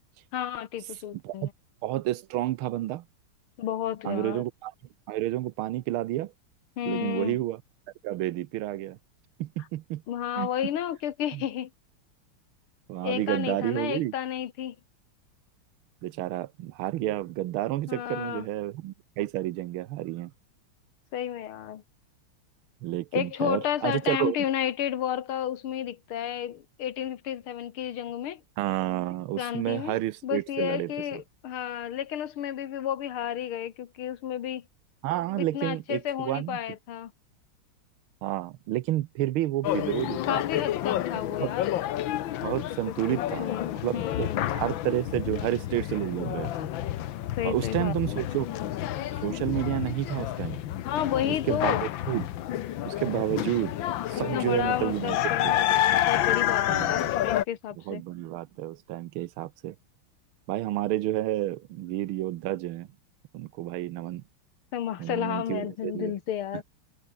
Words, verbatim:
हाँ, टीपू सुल्तान बहुत, है। बहुत स्ट्रांग था बंदा। बहुत अंग्रेजों यार। को पानी अंग्रेजों को पानी पिला दिया, लेकिन वही हम्म। हुआ, का बेदी फिर आ गया। हाँ वही ना, क्योंकि वहां भी एका नहीं था गद्दारी ना, हो गई। एकता नहीं थी। बेचारा हार गया गद्दारों के चक्कर में, जो हाँ, है कई सारी जंगें हारी हैं। सही में यार। लेकिन एक खैर, छोटा सा अच्छा चलो। अटेम्प्ट यूनाइटेड वॉर का उसमें ही दिखता है, एटीन फिफ्टी सेवन की जंग में, हाँ, उसमें क्रांति में। हर बस स्टेट से ये है लड़े कि, थे सब। हाँ लेकिन उसमें भी, भी वो भी हार ही गए, क्योंकि उसमें भी हाँ इतना लेकिन अच्छे से एक हो हुआ नहीं ना पाया कि, था। हाँ लेकिन फिर भी वो वो जो था, काफी हद तक था वो बहुत यार। बहुत संतुलित था। मतलब हर तरह से, जो हर स्टेट से लोग लड़ रहे थे। सही और उस सही टाइम बात तुम है। सोचो, सोशल मीडिया नहीं था उस टाइम। हाँ वही उसके तो। बावजूद उसके बावजूद सब इतना जो है, बड़ा मतलब मतलब यूनाइटेड थे। करना बहुत बड़ी बात है यार उस टाइम के हिसाब बहुत से। बड़ी बात है उस टाइम के हिसाब से। भाई हमारे जो है वीर योद्धा जो हैं, उनको भाई नमन। समा- उन्होंने सलाम उनकी है वजह से दिल जो दिल से यार।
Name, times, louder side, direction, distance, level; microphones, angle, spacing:
voice 1, 0.3-1.5 3.6-4.4 6.8-7.4 10.1-11.7 13.0-14.8 17.9-18.5 21.1-21.8 23.1-28.4 29.4-34.6 35.4-37.1 40.3-41.7 42.9-44.5 47.3-48.2 50.8-51.9 54.2-58.0 64.7-66.6, left 10 dB, 85° left, 2.1 m, -32 dB
voice 2, 1.8-3.0 4.0-4.7 5.1-6.3 6.9-7.6 8.0-9.0 9.4-10.0 10.4-10.5 11.3-11.4 12.9-14.1 16.0-20.3 22.8-24.4 28.6-31.2 35.0-36.6 38.2-40.4 41.4-41.5 42.4-43.5 43.8-46.7 47.4-48.5 49.1-50.6 51.5-51.8 52.1-52.3 52.8-53.7 54.1-55.2 55.4-55.5 56.7-57.1 57.9-59.7 60.5-62.9 63.3-64.2 65.0-66.1, right 15 dB, 80° right, 1.6 m, -30 dB
sound 1, 39.6-57.4, left 12 dB, 70° left, 1.6 m, -29 dB
omnidirectional pair, 2.3 m